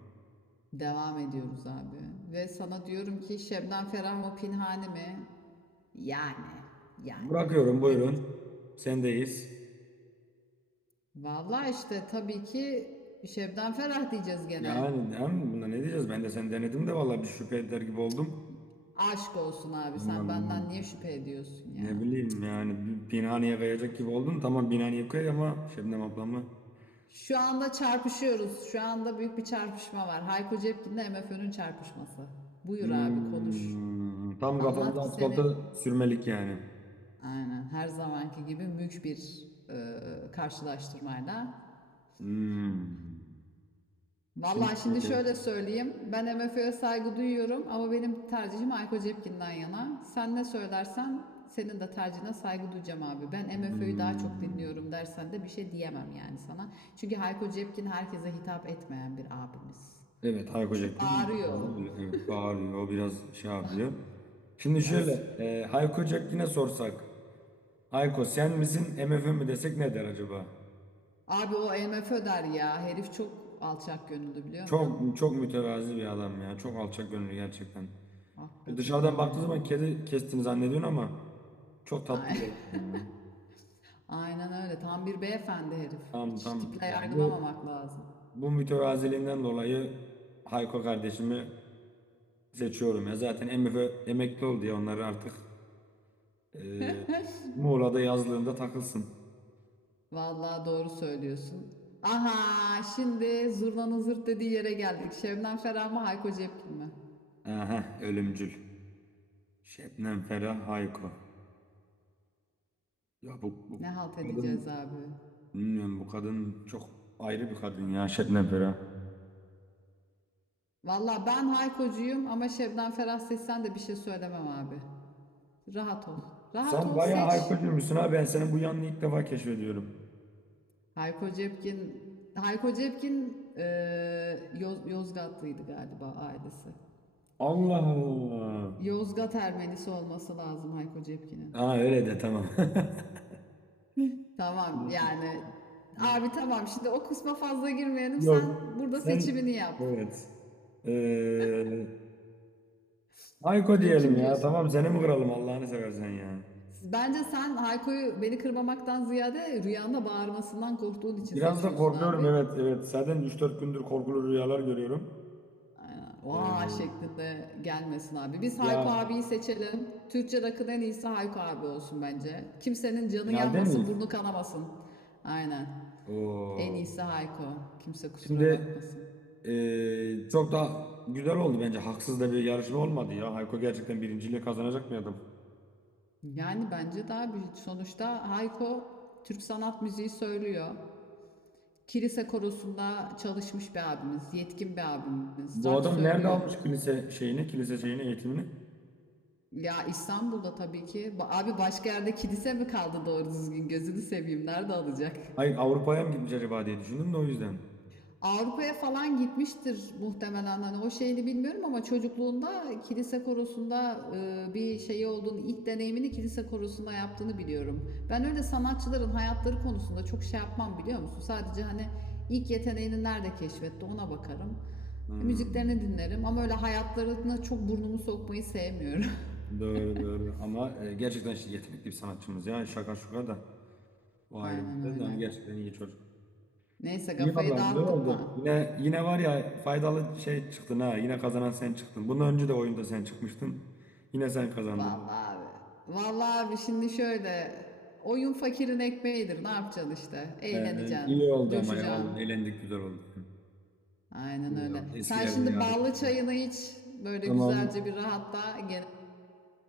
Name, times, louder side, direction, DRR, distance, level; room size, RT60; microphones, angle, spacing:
voice 1, 0.7-5.3 5.9-6.6 7.0-7.4 7.9-8.0 11.1-12.9 13.2-14.9 19.0-22.0 27.1-32.3 32.6-33.7 34.6-35.4 37.2-41.5 44.4-51.3 51.5-59.8 60.7-61.8 62.1-62.4 63.6-63.8 64.8-65.0 71.3-75.0 78.4-79.5 82.1-83.1 83.8-86.0 86.4-88.0 96.8-97.6 100.1-101.7 102.0-107.0 113.8-115.2 120.8-124.9 125.7-126.2 126.5-127.5 131.0-132.0 132.4-136.7 138.8-141.6 144.4-145.5 146.0-149.8 151.4-151.5 153.2-153.3 153.8-154.4 156.8-162.4 165.8-175.8 176.5-178.6 186.2-188.9 189.2-190.8 191.9-196.4 199.5-205.3 208.2-224.9 225.2-229.3 229.7-230.1 234.4-235.2 236.8-238.3 244.7-245.6 245.9-247.7 248.0-252.2 254.1-258.8, equal, 25° left, 5 dB, 1.7 m, -34 dB
voice 2, 7.2-8.2 8.8-9.5 14.6-18.4 20.0-20.7 21.8-26.5 32.8-36.6 42.2-43.4 44.6-45.2 53.5-54.7 60.2-64.0 64.6-67.0 67.9-70.5 74.7-77.9 78.7-81.1 81.9-83.1 86.1-87.3 88.3-90.0 90.5-91.5 92.5-95.4 96.5-97.0 97.6-99.1 107.4-108.6 109.7-111.1 113.2-113.8 114.2-114.6 115.5-116.9 117.2-118.8 126.6-129.9 137.4-138.8 141.5-142.9 143.3-143.4 144.0-144.2 144.7-145.1 146.0-146.2 148.2-148.5 149.0-149.3 149.8-150.1 150.8-151.9 153.4-156.4 161.3-165.1 166.3-166.9 168.5-168.9 173.3-173.9 176.1-176.8 178.2-178.7 179.4-185.2 195.5-198.5 205.4-207.6 225.1-225.8 229.5-233.4 234.3-236.0 237.2-244.9 250.5-253.3 254.5-255.7 257.3-257.7, right 1 dB, 5° right, 6 dB, 0.8 m, -31 dB
sound 1, 216.1-230.4, right 3 dB, 30° right, 1.1 m, -38 dB
26.5 x 21.0 x 8.4 m, 2.4 s
wide cardioid pair, 60°, 40 cm